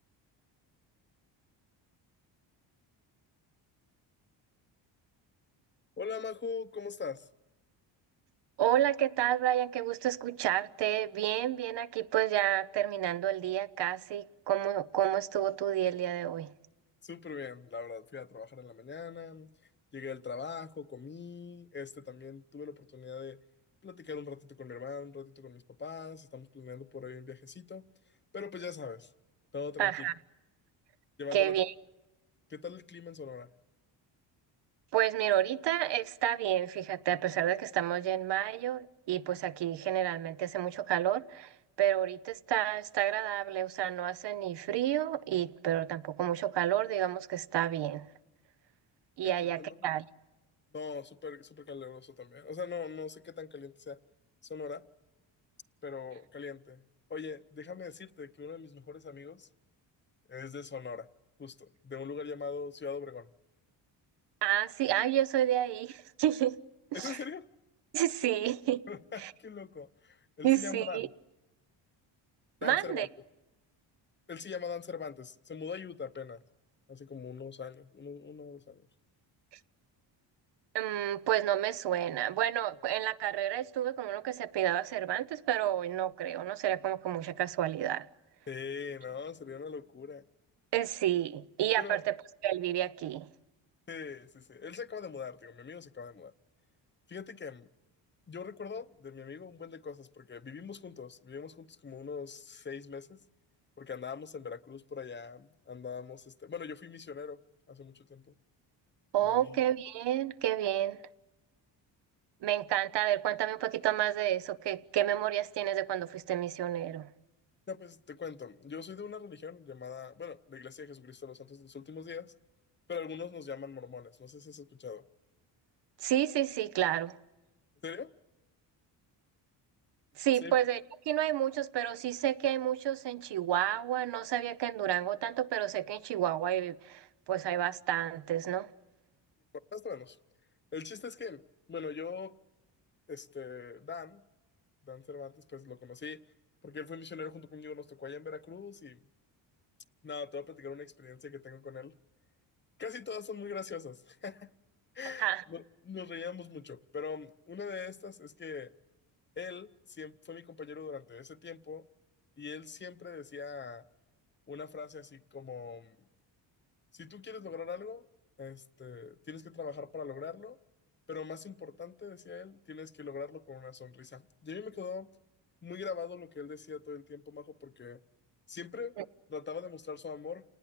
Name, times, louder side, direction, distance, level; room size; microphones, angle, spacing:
voice 1, 6.0-7.3 17.0-19.5 19.9-23.4 23.8-27.8 28.3-29.1 29.5-30.1 31.2-31.6 32.5-33.5 49.4-49.9 50.7-54.0 54.4-54.8 55.8-56.8 57.1-59.5 60.3-61.1 61.4-63.3 66.9-67.5 68.9-71.0 72.6-73.1 74.3-76.4 76.9-78.9 82.7-82.8 88.5-90.2 91.8-92.0 93.9-96.3 97.1-97.7 98.3-103.2 103.8-107.4 107.7-108.3 109.2-109.6 117.7-122.3 122.9-125.0 127.8-128.1 130.4-130.6 139.5-140.2 140.7-142.3 143.1-144.2 144.8-146.2 146.6-149.0 150.0-151.9 152.8-154.5 154.9-158.7 159.4-161.8 162.4-163.9 164.5-166.0 166.9-168.0 168.4-170.6 171.1-175.1 175.6-178.0 178.5-178.9 179.3-180.4, left 5 dB, 25° left, 0.8 m, -42 dB
voice 2, 8.6-16.5 29.8-30.1 31.3-31.7 34.9-41.5 41.8-48.0 49.2-50.0 64.4-66.6 66.9-67.2 67.9-68.8 69.2-69.3 70.4-71.1 72.6-73.1 80.7-88.1 90.7-92.2 92.4-93.3 109.1-111.0 112.4-117.1 126.0-127.2 130.2-138.7 155.2-155.4 179.0-179.1, right 12 dB, 65° right, 0.9 m, -30 dB
28.5 x 19.5 x 8.4 m
cardioid pair, 110°, 45 cm